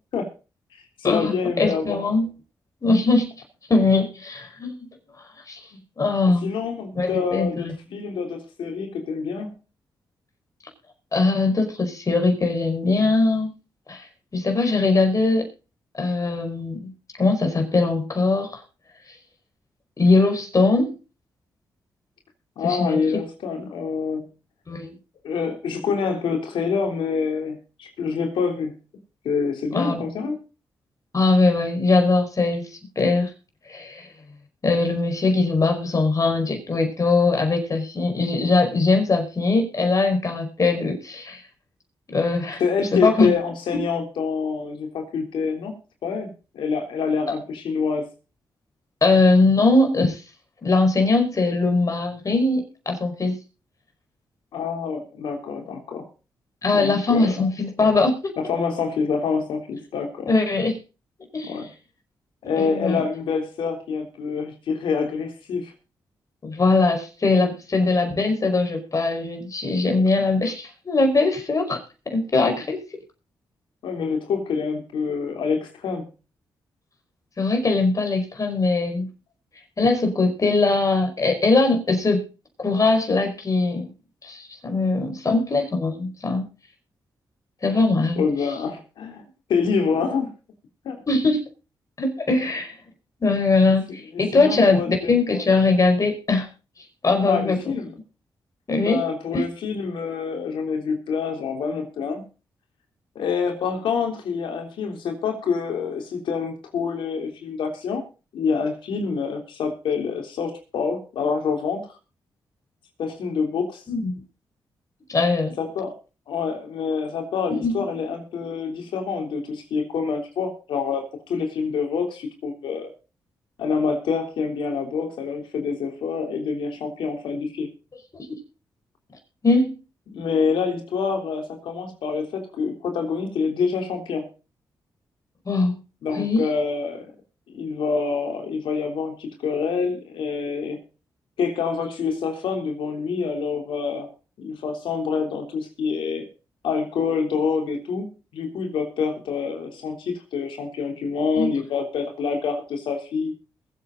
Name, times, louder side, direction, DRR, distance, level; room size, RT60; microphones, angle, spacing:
voice 1, 1.0-2.0 5.7-5.8 6.4-9.5 22.6-24.3 25.2-28.7 29.2-30.4 42.6-48.1 54.5-56.1 56.7-57.4 58.4-60.3 61.4-61.7 62.4-65.7 73.8-76.1 87.8-87.9 88.2-89.2 89.5-90.3 90.8-91.0 93.9-95.2 97.2-97.9 98.8-102.2 103.1-108.0 108.3-111.9 113.0-113.8 115.6-116.0 116.3-122.9 123.6-127.7 130.1-134.3 136.0-137.1 137.5-140.8 141.4-144.1 144.4-146.2 146.6-153.3, left 5 dB, 85° left, 4 dB, 3.5 m, -26 dB
voice 2, 1.6-2.3 2.8-3.3 3.7-4.9 5.5-5.6 6.0-6.5 6.9-7.7 11.1-13.5 13.9-14.1 14.3-15.5 15.9-16.9 17.2-18.6 20.0-20.9 22.6-23.0 24.7-24.9 29.7-30.0 31.1-32.7 32.9-33.3 33.7-34.1 34.6-41.4 42.1-42.6 42.9-43.3 43.7-43.8 49.0-50.2 50.6-53.4 56.6-58.3 60.3-60.8 61.3-61.5 62.5-63.0 66.4-72.8 77.4-79.1 79.8-82.2 82.6-83.9 84.2-86.5 87.6-88.2 91.1-91.4 92.0-92.7 93.2-96.5 97.0-97.7 98.7-99.0 99.3-99.4 113.9-114.2 115.1-115.5 117.6-117.7 128.2-128.4 129.4-129.7 135.4-135.7 136.2-136.4 151.3-151.5, left 3 dB, 40° left, 4 dB, 5.0 m, -21 dB
21.5 x 8.4 x 3.9 m, 0.33 s
cardioid pair, 60°, 8 cm